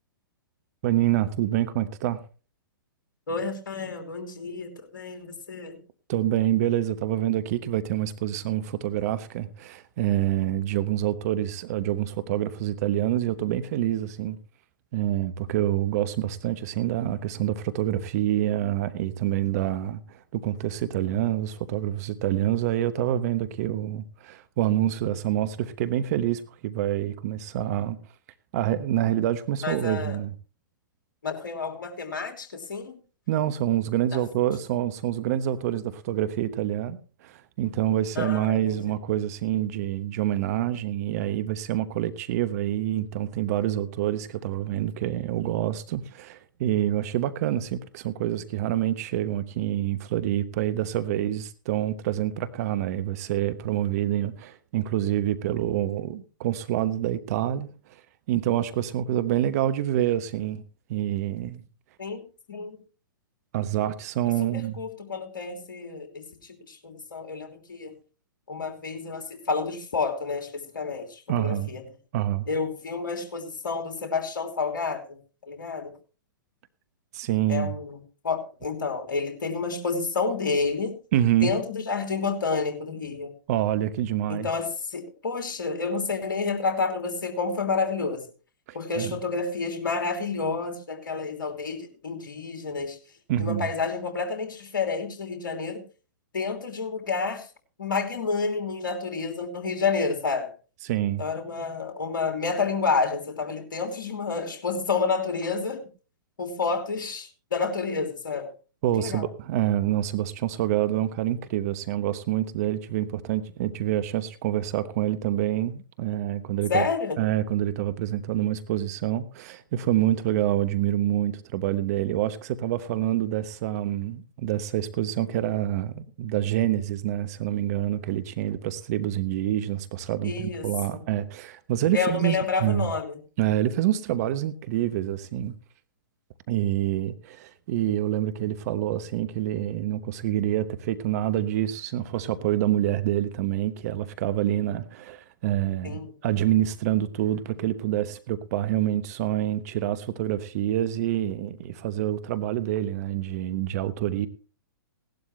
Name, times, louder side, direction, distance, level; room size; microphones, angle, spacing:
voice 1, 0.8-2.2 6.1-14.4 14.9-28.0 28.5-30.3 33.3-58.0 58.3-60.6 60.9-61.6 63.5-64.8 71.3-71.7 72.1-72.4 77.1-77.7 81.1-81.5 83.5-84.5 89.0-89.2 93.3-93.7 100.8-101.2 108.8-116.8 117.2-132.9 133.4-135.5 136.5-154.3, right 12 dB, 45° right, 1.1 m, -27 dB
voice 2, 3.3-5.8 29.6-30.2 31.2-33.0 34.1-34.2 38.1-38.8 62.0-62.8 64.3-67.9 68.5-71.8 72.5-75.2 75.4-75.9 77.5-78.0 78.2-81.0 81.4-83.3 84.3-88.2 88.7-93.0 93.4-95.8 96.3-97.5 97.8-100.5 101.2-105.8 106.4-108.5 109.0-109.3 116.7-117.2 130.2-130.6 130.9-131.0 131.9-133.2 145.8-146.1, left 4 dB, 65° left, 3.1 m, -29 dB
17.5 x 12.0 x 3.2 m
figure-of-eight pair, 110°, 11 cm